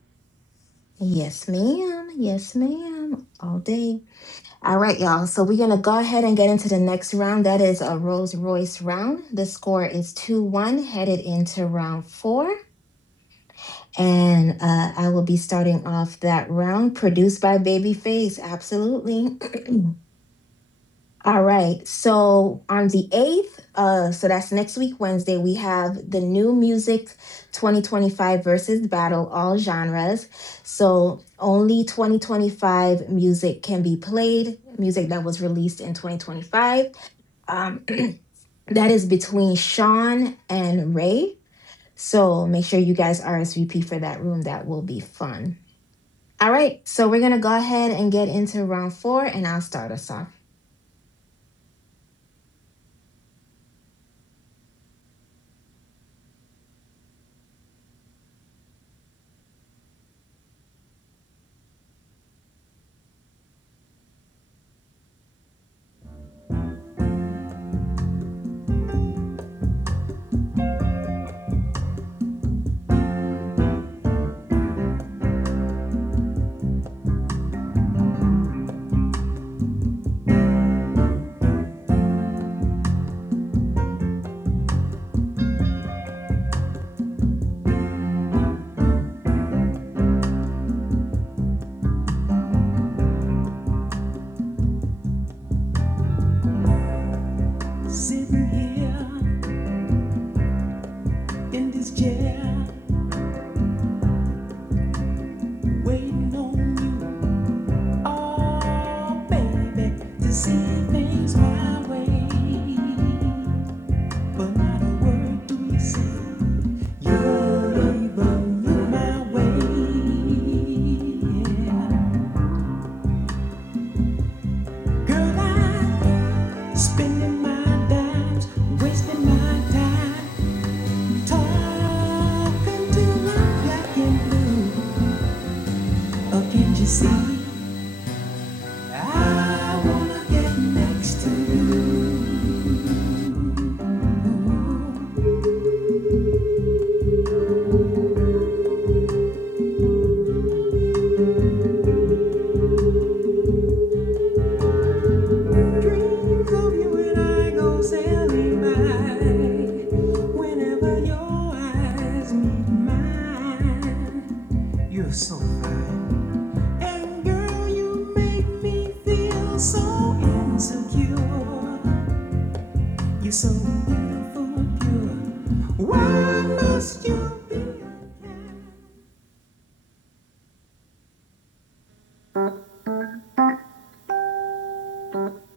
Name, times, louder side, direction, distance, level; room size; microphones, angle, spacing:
voice 1, 1.0-12.6 13.6-20.0 21.2-23.5 23.7-37.1 37.5-38.1 38.7-41.3 41.7-45.5 46.4-50.3, left 2 dB, 20° left, 0.3 m, -21 dB
voice 2, 66.0-138.3 138.9-178.8, right 1 dB, 15° right, 1.0 m, -22 dB
sound 1, 128.8-143.3, left 2 dB, 50° left, 0.9 m, -30 dB
sound 2, 145.2-161.1, left 2 dB, 35° right, 1.3 m, -22 dB
voice 3, 182.9-183.7 184.1-185.4, right 5 dB, 80° right, 0.5 m, -24 dB
8.2 x 4.8 x 2.4 m
head